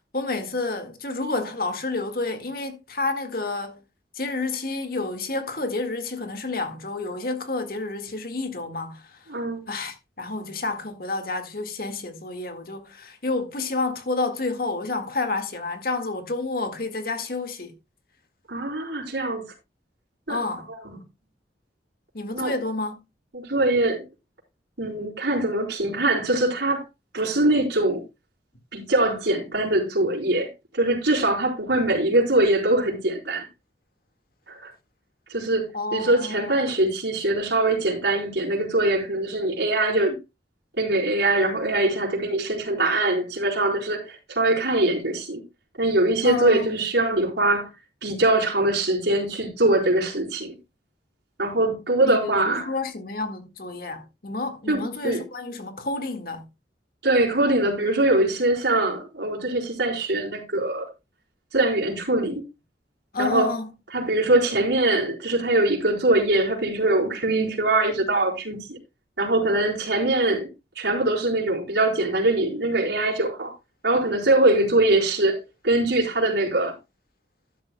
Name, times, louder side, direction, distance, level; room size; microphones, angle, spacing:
voice 1, 0.1-3.8 4.2-9.3 9.7-17.8 20.3-21.0 22.1-23.0 35.7-36.6 46.2-46.7 52.0-56.5 63.1-63.7, left 3 dB, 55° left, 1.9 m, -30 dB
voice 2, 9.3-9.6 18.5-19.4 20.3-20.4 20.8-21.0 22.3-22.5 23.3-24.1 24.8-26.8 27.1-28.0 28.7-33.5 34.5-34.7 35.3-40.2 40.8-45.4 45.8-47.7 48.0-50.5 51.4-52.7 54.7-55.2 57.0-60.8 61.5-62.4 63.2-63.5 63.9-68.8 69.2-70.5 70.8-73.5 73.8-76.7, right 2 dB, 80° right, 4.4 m, -22 dB
12.5 x 11.0 x 2.3 m
head